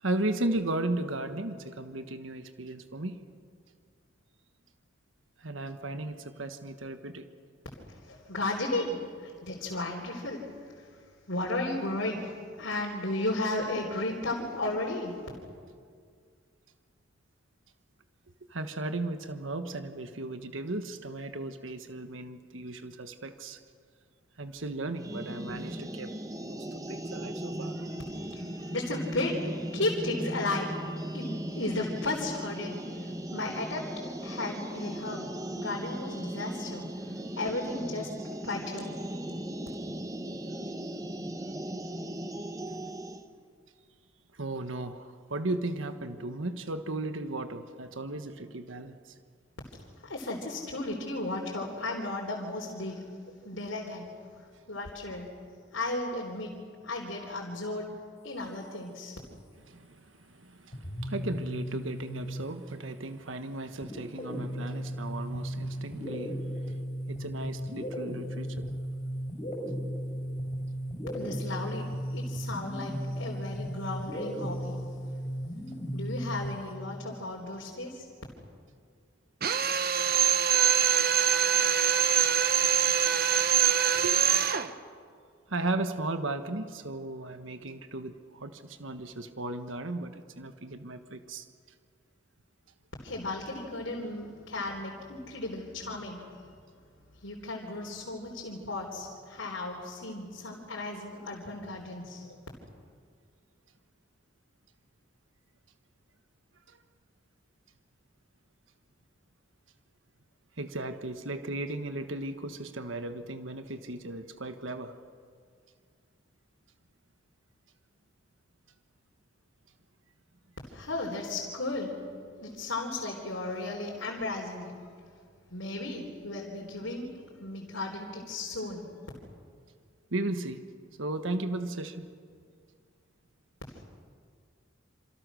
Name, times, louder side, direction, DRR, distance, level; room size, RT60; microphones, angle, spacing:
voice 1, 0.0-3.2 5.4-7.3 18.5-23.6 24.4-26.2 26.4-28.0 44.3-49.1 59.3-59.4 59.6-66.8 67.1-68.7 83.9-84.4 85.5-91.5 106.7-106.8 110.6-114.9 130.1-130.6 131.0-132.1, right 2 dB, 85° right, 8 dB, 1.4 m, -36 dB
voice 2, 8.0-10.9 11.3-15.1 28.3-30.7 31.1-33.8 34.2-35.2 35.6-38.1 38.4-39.0 50.0-53.0 53.4-54.1 54.7-55.3 55.7-56.5 56.8-57.9 58.2-59.2 71.1-74.8 75.9-78.1 93.0-96.5 97.2-102.4 120.7-122.0 122.4-124.7 125.5-127.1 127.4-128.9, left 2 dB, 80° left, -2 dB, 3.9 m, -35 dB
sound 1, 25.0-43.2, right 1 dB, 20° right, 1.3 m, -37 dB
sound 2, 60.7-62.9 63.8-76.7, equal, 35° left, 5.9 m, -36 dB
Drill, 79.4-84.7, right 9 dB, 50° right, 1.2 m, -24 dB
28.0 x 27.5 x 6.4 m, 2.1 s
head